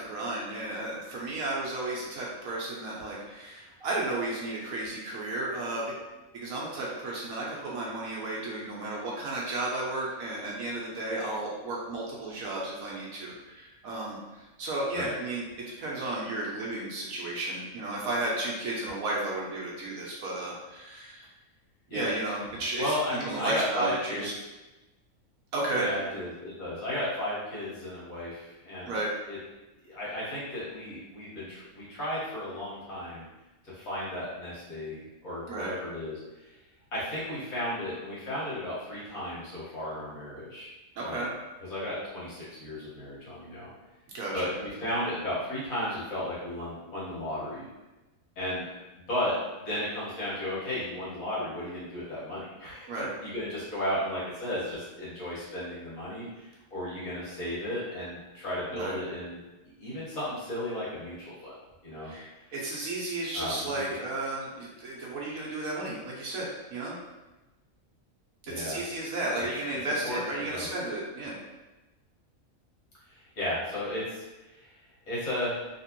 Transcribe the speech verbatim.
Run, yeah. For me, I was always the type of person that like I didn't always need a crazy career uh, because I'm the type of person that I can put my money away doing no matter what kind of job I work, and at the end of the day, I'll work multiple jobs if I need to. Um, so yeah, I mean, it depends on your living situation. You know, if I had two kids and a wife, I wouldn't be able to do this, but uh, yeah, you know, it's, Well, it's I mean, I got five kids. life's Okay, Yeah, it, it does. I got five kids and a wife, and right. it. I, I think that we we've been tr- we tried for a long time to find that nest egg or Right. whatever it is. I think we found it. We found it about three times so far in our marriage, Okay. because I got twenty-six years of marriage on me now. Gotcha. But we found it about three times. It felt like we won, won the lottery, and but then it comes down to, okay, you won the lottery. What are you gonna do with that money? Right. You gonna just go out and, like it says, just enjoy spending the money, or are you gonna save it and try to build Right. it in even something silly like a mutual fund? You know. It's as easy as just Um, like, uh, what are you gonna do with that money? Like you said, you know, it's as yeah, easy as that. Like, are you it's gonna it's invest it or are important, you you gonna know. spend it? Yeah. Yeah, so it's it's a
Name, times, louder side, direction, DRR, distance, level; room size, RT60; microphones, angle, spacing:
voice 1, 0.0-6.0 6.3-15.4 15.8-21.3 21.9-24.3 25.5-26.0 28.9-29.1 35.5-35.7 41.0-41.3 44.1-44.5 52.9-53.1 58.7-59.0 62.0-67.0 68.4-71.4, right 2 dB, 85° right, -4 dB, 1.2 m, -33 dB
voice 2, 22.8-24.3 25.7-28.9 29.3-29.4 29.9-33.3 33.6-36.5 36.9-40.7 41.0-41.3 41.6-43.7 44.3-47.7 48.4-48.7 48.9-52.9 53.2-59.4 59.8-61.5 61.8-62.1 63.3-63.8 68.5-68.8 69.4-69.5 70.0-70.7 73.1-74.8 75.1-75.7, left 1 dB, 80° left, -9 dB, 1.9 m, -34 dB
3.4 x 2.9 x 2.9 m, 1.1 s
omnidirectional pair, 1.4 m